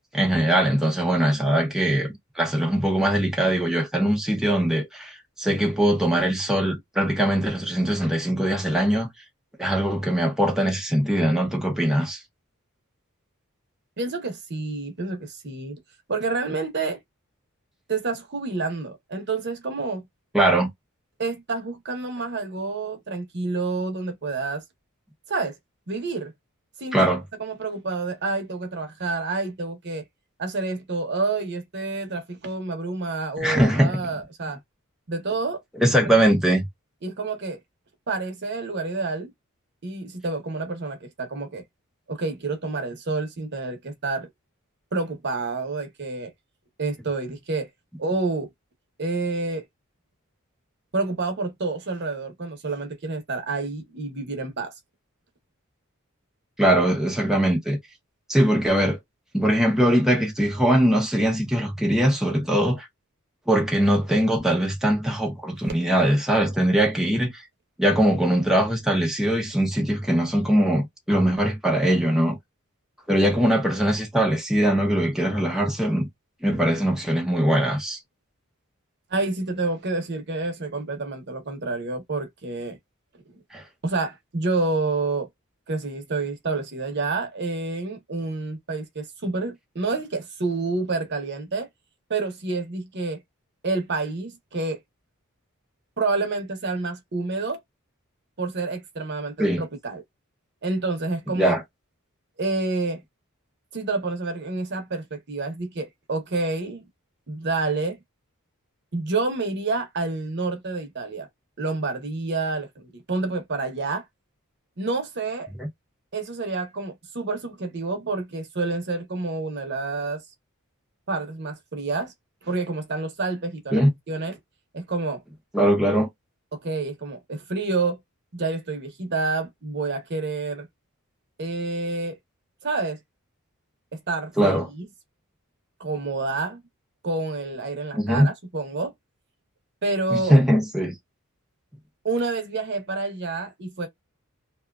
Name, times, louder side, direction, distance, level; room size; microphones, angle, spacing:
voice 1, 0.1-9.1 9.6-12.2 20.3-20.7 26.9-27.2 33.4-34.0 35.8-36.6 56.6-57.8 58.3-59.0 59.3-62.9 63.5-67.4 67.8-72.4 73.1-76.1 76.4-78.0 83.5-83.6 99.4-99.7 101.4-101.6 115.6-115.7 123.7-123.9 125.5-126.1 134.4-134.7 137.9-138.3 140.1-141.0, right 1 dB, ahead, 0.6 m, -21 dB
voice 2, 14.0-15.8 16.1-17.0 17.9-20.0 21.2-24.6 25.3-25.5 25.9-26.3 26.8-27.1 27.4-30.0 30.4-34.6 35.1-35.6 36.0-36.2 37.0-37.6 38.1-39.3 39.8-41.6 42.1-44.3 44.9-46.3 46.8-47.7 48.0-48.5 49.0-49.6 50.9-54.7 79.1-82.8 83.3-83.4 83.8-85.3 85.7-91.7 92.1-93.2 93.6-94.8 96.0-97.6 98.4-100.0 100.6-101.6 102.4-103.0 103.7-106.8 107.3-108.0 108.9-111.3 111.6-114.0 114.8-115.5 116.1-120.2 121.1-122.1 122.4-123.8 124.1-124.4 124.7-125.2 126.6-128.0 128.3-130.7 131.4-132.2 132.6-133.0 134.1-134.9 135.8-136.6 137.0-138.9 139.8-140.3 142.0-143.9, right 3 dB, 55° right, 0.8 m, -28 dB
2.7 x 2.3 x 2.3 m
head